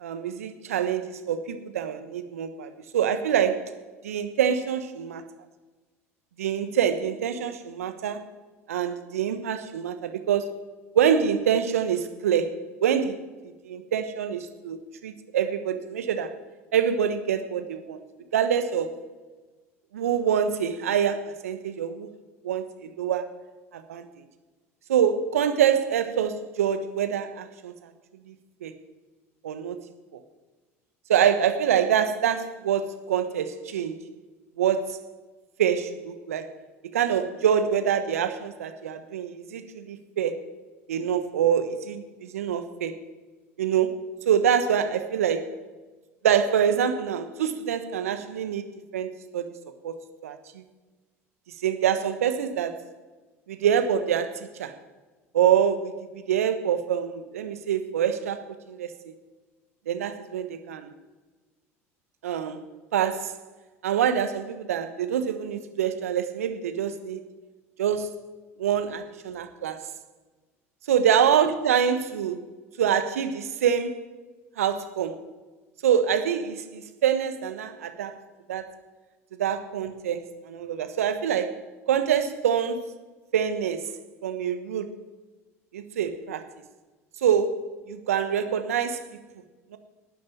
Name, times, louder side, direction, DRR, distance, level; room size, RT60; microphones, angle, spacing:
voice 1, 0.0-3.6 4.0-5.2 6.4-8.2 8.7-10.6 10.9-12.5 12.8-13.2 13.6-16.3 16.7-18.0 18.3-19.0 19.9-22.1 22.4-23.3 23.7-24.1 24.9-27.7 28.3-28.4 28.6-28.7 29.4-29.8 31.1-34.0 34.6-35.0 35.6-36.5 36.9-40.4 40.9-43.0 43.6-43.9 44.3-45.5 46.2-48.7 48.9-49.5 49.8-50.6 51.6-52.8 53.5-54.7 55.3-59.1 59.9-60.9 62.2-62.6 62.9-63.3 63.8-67.2 67.8-68.2 68.6-69.8 70.9-72.4 72.8-74.0 74.6-75.1 75.8-78.1 78.5-78.7 79.4-81.6 81.9-82.8 83.3-83.9 84.2-84.9 85.7-86.4 87.2-87.6 87.9-89.0 89.7-89.8, right 8 dB, 80° right, 9 dB, 1.1 m, -25 dB
12.0 x 9.3 x 7.3 m, 1.3 s
hypercardioid pair, 70°, 8 cm